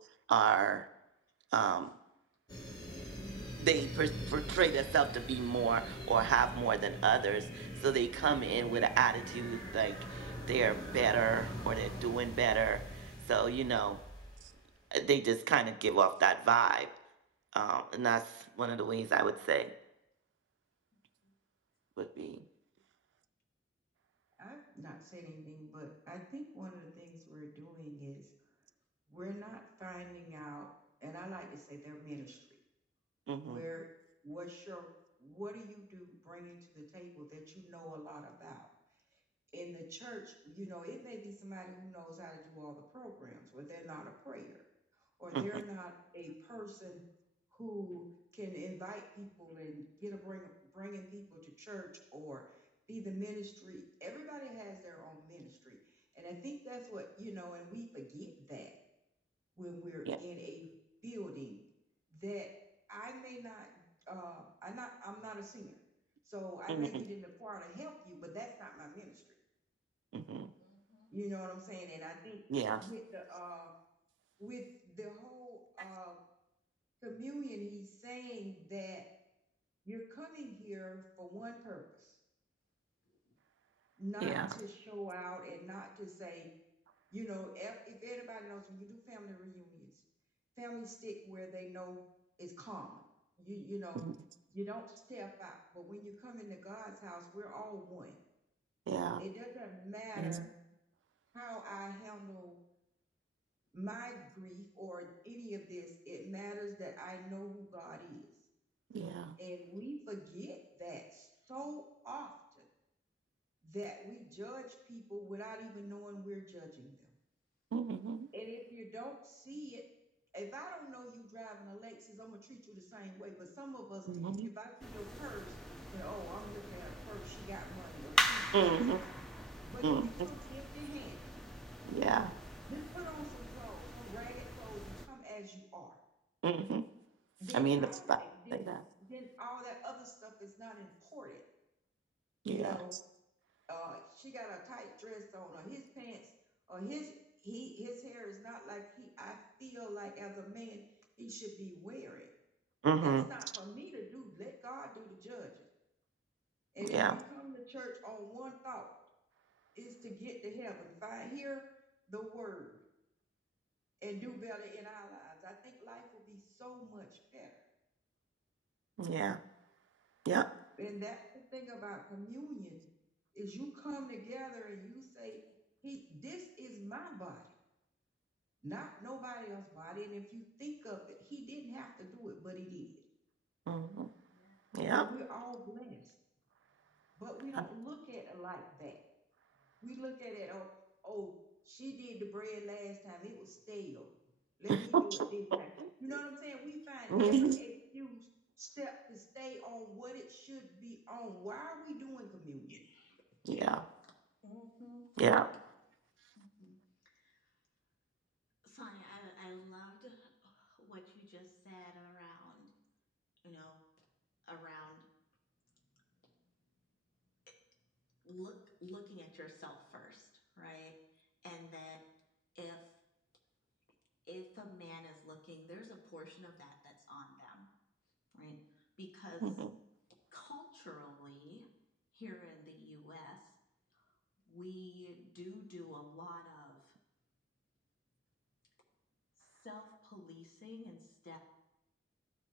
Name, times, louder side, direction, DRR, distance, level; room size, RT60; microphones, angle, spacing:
voice 1, 0.3-0.9 1.5-1.9 3.6-14.0 14.9-16.9 17.5-18.3 18.6-19.7 22.0-22.5 33.3-33.6 45.3-45.6 60.1-60.2 66.7-67.0 70.1-70.5 72.5-72.8 84.2-84.5 94.0-94.1 98.9-99.2 100.2-100.5 108.9-109.4 117.7-118.3 124.1-124.5 128.5-129.0 129.8-130.1 131.9-132.3 136.4-136.9 137.5-138.2 138.5-138.8 142.5-142.8 152.8-153.3 156.8-157.2 169.0-169.4 170.3-170.5 183.7-184.1 184.7-185.0 187.6-187.7 194.7-195.0 195.8-195.9 197.1-197.6 203.4-203.8 205.2-205.5 229.4-229.7, right 7 dB, 85° right, 13 dB, 0.3 m, -31 dB
sound 1, 2.5-14.8, equal, 25° left, 1.0 m, -43 dB
voice 2, 24.4-28.3 29.1-30.7 31.0-32.4 33.4-33.9 34.2-34.9 35.2-38.6 39.5-44.6 45.0-47.0 47.5-48.1 48.3-58.7 59.6-60.8 61.0-61.6 62.1-62.5 62.9-65.7 66.2-69.2 71.1-72.4 72.8-73.7 74.4-76.2 77.0-79.0 79.8-82.2 84.0-86.5 87.1-89.9 90.6-92.0 92.4-93.0 93.4-94.0 94.5-98.2 99.2-100.5 101.3-102.6 103.7-108.3 109.4-112.6 113.6-117.1 118.3-119.8 120.3-125.6 125.9-129.0 129.6-131.3 132.7-136.0 137.4-138.6 139.0-141.4 142.5-143.0 143.7-146.3 146.7-147.1 147.4-150.8 151.2-152.3 153.0-155.5 156.7-158.9 159.7-161.6 162.1-162.8 164.0-167.5 170.8-172.9 173.3-175.4 175.8-177.4 178.6-182.9 184.9-186.1 187.2-189.0 189.8-190.7 191.0-191.3 191.6-194.1 194.6-195.7 196.0-198.2 198.6-202.8, right 1 dB, 15° right, 1 dB, 1.2 m, -47 dB
voice 3, 70.6-71.1 78.2-78.3 83.2-83.4 109.7-109.8 184.3-184.6 202.7-203.2 203.5-203.7 204.4-205.2 206.4-206.8 207.0-207.4 208.6-212.7 213.4-213.8 214.4-215.1 216.2-216.4 217.5-217.6 218.2-222.1 222.5-222.9 224.3-227.7 228.3-229.6 230.3-231.7 232.1-233.5 233.9-234.1 234.5-236.9 239.6-241.4, left 1 dB, 55° left, 2 dB, 1.1 m, -53 dB
sound 2, 124.8-135.1, equal, 5° left, 0.4 m, -42 dB
13.0 x 4.4 x 3.0 m, 0.86 s
head